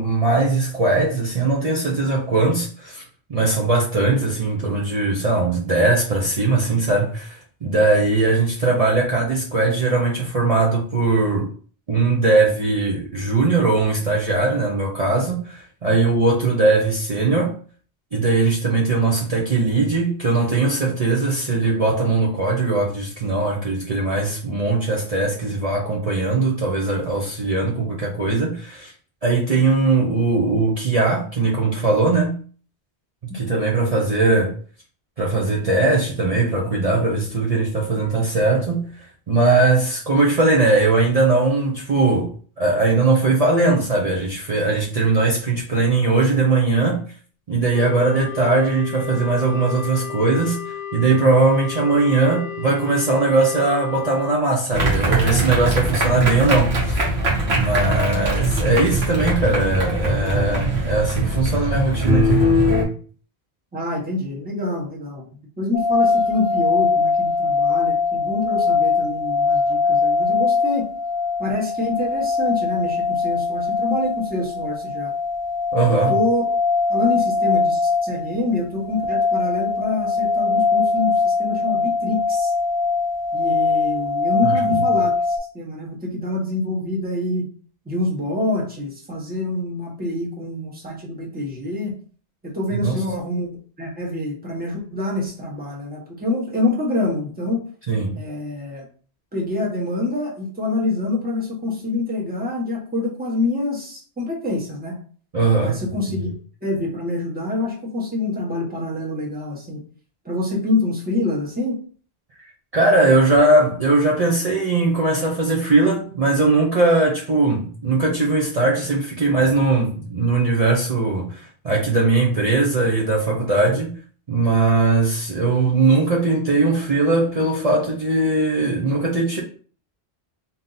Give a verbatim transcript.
mais squads, assim, eu não tenho certeza quantos, mas são bastantes, assim, em torno de, sei lá, uns dez pra cima, assim, sabe? Daí a gente trabalha, cada squad geralmente é formado por um dev júnior ou um estagiário, né, no meu caso, aí o outro dev sênior, e daí a gente também tem o nosso tech lead, que eu não tenho certeza se ele bota a mão no código, eu acredito que não, eu acredito que ele mais monte as tasks e vá acompanhando, talvez auxiliando com qualquer coisa. Aí tem um, o, o Q A, que nem como tu falou, né? Que também para fazer para fazer teste também, para cuidar, para ver se tudo que a gente está fazendo tá certo. Mas como eu te falei, né? Eu ainda não, tipo, a- ainda não foi valendo, sabe? A gente foi, a gente terminou a sprint planning hoje de manhã e daí agora de tarde a gente vai fazer mais algumas outras coisas. E daí provavelmente amanhã vai começar o negócio a botar a mão na massa, sabe? Eu vou ver se o negócio vai funcionar bem ou não. Mas é isso também, cara. É, é é assim que funciona a minha rotina aqui. Ah, entendi. Legal, legal. Depois me fala se tem um P O, como é que ele trabalha, porque é bom para eu saber também umas dicas aí. Mas eu gostei. Parece que é interessante, né? Mexer com Salesforce. Eu trabalhei com Salesforce já. Eu Aham. tô falando em sistema de C R M, eu tô com um projeto paralelo para acertar alguns pontos num sistema chamado Bitrix. E eu nunca ouvi falar desse sistema, né? Vou ter que dar uma desenvolvida aí de uns bots, fazer uma A P I com o site do B T G. Eu estou vendo se eu Nossa. arrumo dev para me ajudar nesse trabalho, né? Porque eu não, eu não programo, então Sim. é, peguei a demanda e estou analisando para ver se eu consigo entregar de acordo com as minhas competências, né? Mas se Aham. eu conseguir dev para me ajudar, eu acho que eu consigo um trabalho paralelo legal, assim. Para você pinta uns freelas, assim? Cara, eu já, eu já pensei em começar a fazer freela, mas eu nunca, tipo, nunca tive um start, sempre fiquei mais no, no universo aqui da minha empresa e da faculdade, mas eu nunca pintei um freela pelo fato de nunca ter tido.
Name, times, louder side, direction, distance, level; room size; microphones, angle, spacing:
voice 1, 0.0-3.0 3.3-11.5 11.9-17.6 18.1-28.9 29.2-32.4 33.2-34.5 35.2-47.0 47.5-50.6 50.9-57.0 57.5-62.4 75.7-76.1 84.4-84.8 92.7-93.0 97.9-98.1 105.3-105.8 112.7-124.0 124.3-129.4, right 3 dB, 40° right, 0.7 m, -19 dB
Wind instrument woodwind instrument, 47.7-54.4, left 8 dB, 85° left, 0.9 m, -33 dB
sound 1, 54.7-62.8, right 1 dB, 70° right, 1.4 m, -21 dB
voice 2, 63.7-65.2 65.6-70.8 71.4-75.1 75.9-76.4 76.9-82.5 83.3-87.5 87.8-92.0 92.4-93.5 93.8-97.6 98.2-98.9 99.3-105.0 105.6-106.3 106.6-109.8 110.2-111.8, left 2 dB, 10° right, 1.2 m, -26 dB
sound 2, 65.7-85.4, left 4 dB, 30° left, 0.7 m, -21 dB
3.8 x 2.7 x 3.9 m
omnidirectional pair, 1.1 m